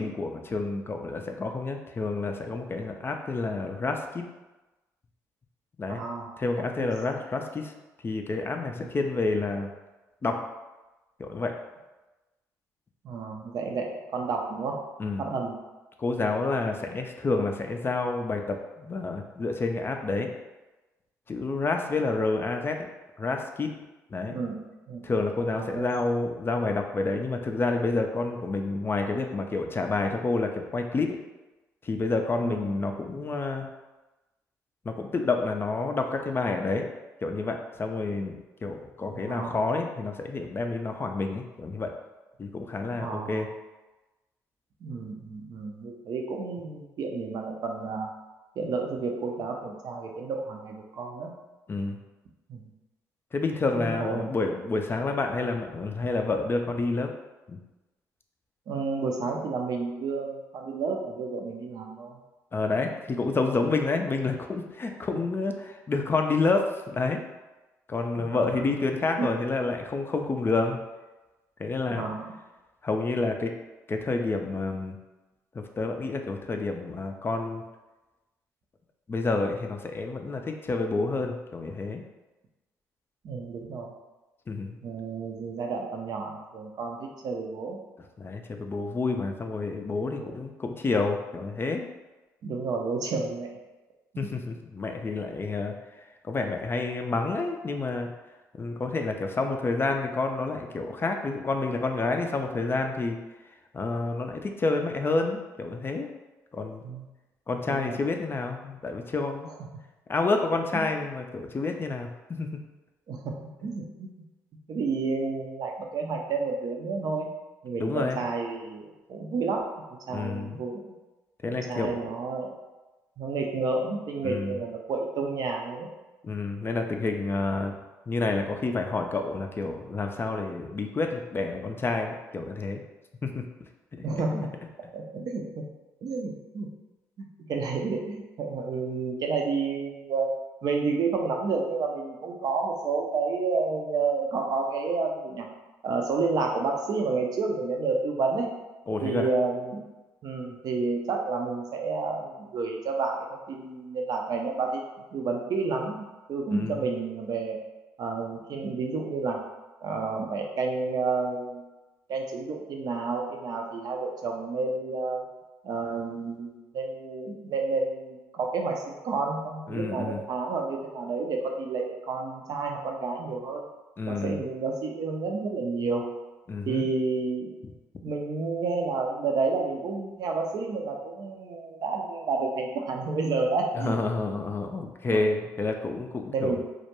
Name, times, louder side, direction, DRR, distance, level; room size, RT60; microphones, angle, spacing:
voice 1, 0.0-4.2 5.8-6.0 6.4-7.7 8.0-9.7 10.2-10.4 11.2-11.6 15.0-15.2 16.0-20.3 21.3-22.9 23.2-23.7 24.1-24.3 25.0-31.2 31.8-33.7 34.8-36.9 37.2-41.9 42.4-43.5 51.7-52.0 53.3-57.1 57.5-57.6 62.5-67.2 67.9-70.8 71.6-72.0 72.8-73.5 73.9-75.0 75.5-77.6 79.1-82.0 84.5-84.8 88.2-91.9 94.2-95.7 96.2-98.1 98.5-103.2 103.7-106.1 106.5-106.8 107.5-109.5 110.1-112.5 117.8-118.2 120.1-120.6 121.4-122.0 124.2-124.6 126.2-127.7 128.1-132.8 133.2-133.4 133.9-134.5 148.9-149.3 156.5-156.8 169.7-170.2 174.0-174.4 176.5-176.9 183.7-186.6, left 3 dB, 30° left, 4 dB, 0.3 m, -29 dB
voice 2, 5.9-6.3 6.8-6.9 13.0-14.8 15.2-15.6 24.3-25.1 25.5-25.9 32.4-32.7 39.1-39.6 42.9-43.4 44.8-48.1 48.6-51.3 52.5-52.7 53.7-54.3 58.7-62.2 68.2-68.5 69.2-69.3 71.9-72.2 83.2-83.9 84.8-87.8 89.1-89.2 90.2-90.3 92.4-93.5 94.1-94.3 106.8-107.1 107.7-108.0 110.7-110.8 113.1-114.1 114.7-117.3 117.6-119.7 120.1-120.8 121.5-122.5 123.2-125.9 134.0-134.5 134.9-135.7 136.0-136.7 137.2-140.3 140.6-145.5 145.8-148.5 149.0-149.9 150.2-154.8 155.1-157.6 158.0-159.4 159.8-161.6 162.1-165.3 165.6-173.7 174.0-176.0 176.7-177.5 178.0-184.0 185.1-185.3 186.3-186.6, right 4 dB, 55° right, 1 dB, 0.4 m, -30 dB
2.2 x 2.1 x 2.9 m, 1.1 s
hypercardioid pair, 55°, 8 cm